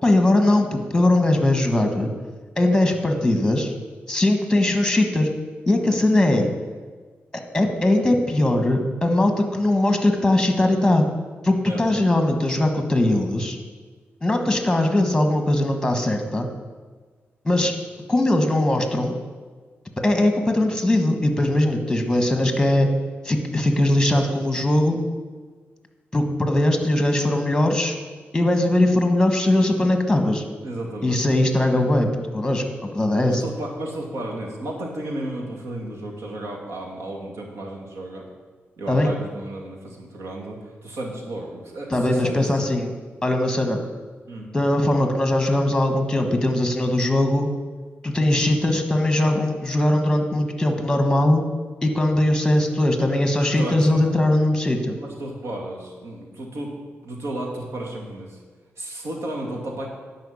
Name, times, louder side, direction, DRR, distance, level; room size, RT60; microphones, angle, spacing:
voice 1, 0.0-2.1 2.6-3.7 4.1-5.3 5.7-6.5 7.5-11.0 11.4-13.6 14.2-16.5 17.4-17.8 18.1-19.2 20.0-22.9 23.2-25.0 26.1-28.0 28.3-30.4 31.0-33.4 38.9-39.1 41.9-42.9 43.2-43.8 44.5-47.5 48.0-51.4 51.8-54.9, left 1 dB, 10° left, 5 dB, 1.4 m, -20 dB
voice 2, 30.6-31.2 33.3-38.2 38.8-42.4 44.3-44.5 53.4-54.0 55.0-56.7 57.0-58.4 58.8-59.9, right 1 dB, 80° right, -1 dB, 2.3 m, -33 dB
10.5 x 5.6 x 8.5 m, 1.5 s
wide cardioid pair, 120°, 5 cm